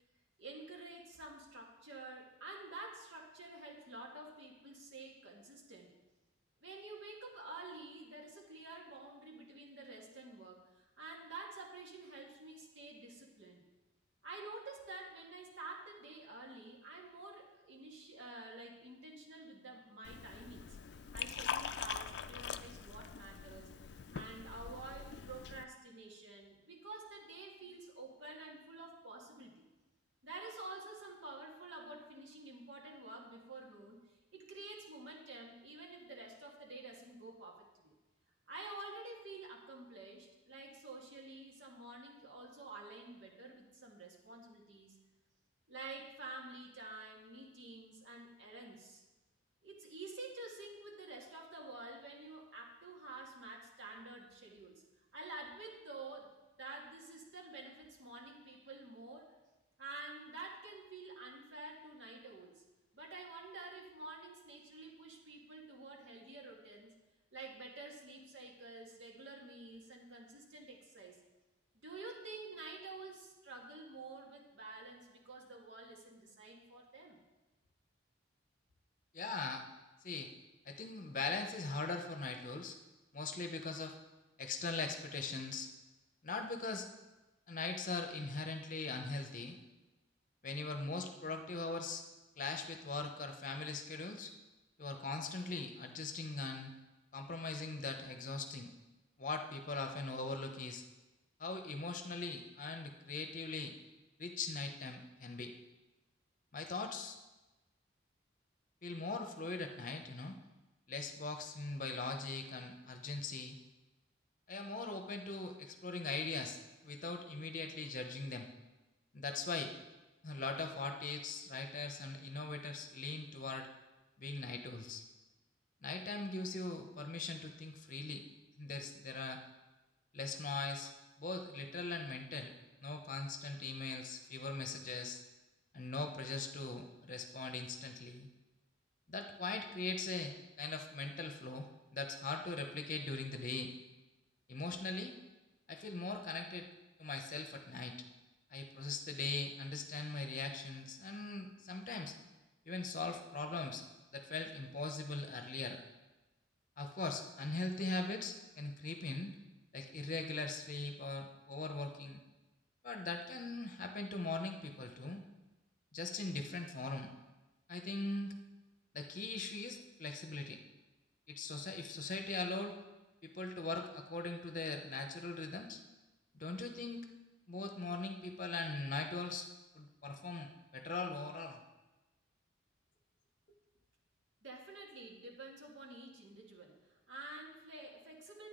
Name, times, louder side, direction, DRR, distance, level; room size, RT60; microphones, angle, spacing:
voice 1, 0.4-5.9 6.6-13.6 14.2-29.6 30.2-37.9 38.5-45.0 45.7-49.0 49.6-54.8 55.1-59.4 59.8-62.6 62.9-66.9 67.3-71.2 71.7-77.2 184.4-188.5, right 2 dB, 75° right, -1 dB, 1.9 m, -50 dB
Liquid, 20.0-25.6, left 7 dB, 60° left, 0.3 m, -43 dB
voice 2, 79.1-79.6 80.0-80.3 80.7-82.8 83.1-83.9 84.4-85.7 86.2-86.9 87.5-89.6 90.4-92.0 92.4-94.3 94.8-96.7 97.1-98.7 99.2-100.8 101.4-103.8 104.2-105.5 106.5-107.2 108.8-110.4 110.9-113.6 114.5-118.5 119.1-119.7 120.2-123.7 124.2-125.0 125.8-128.2 128.6-129.4 130.1-130.9 131.2-132.5 132.8-135.2 135.7-138.3 139.1-141.7 141.9-143.7 144.5-145.2 145.7-146.7 147.0-148.0 148.5-152.2 152.7-153.8 154.1-155.8 156.8-159.3 159.7-162.2 162.8-165.2 165.9-167.1 167.7-168.3 168.9-170.6 171.3-172.8 173.2-175.8 176.3-177.1 177.5-179.5 179.7-181.6, left 3 dB, 40° left, 6 dB, 0.7 m, -41 dB
11.0 x 9.3 x 3.8 m, 1.1 s
head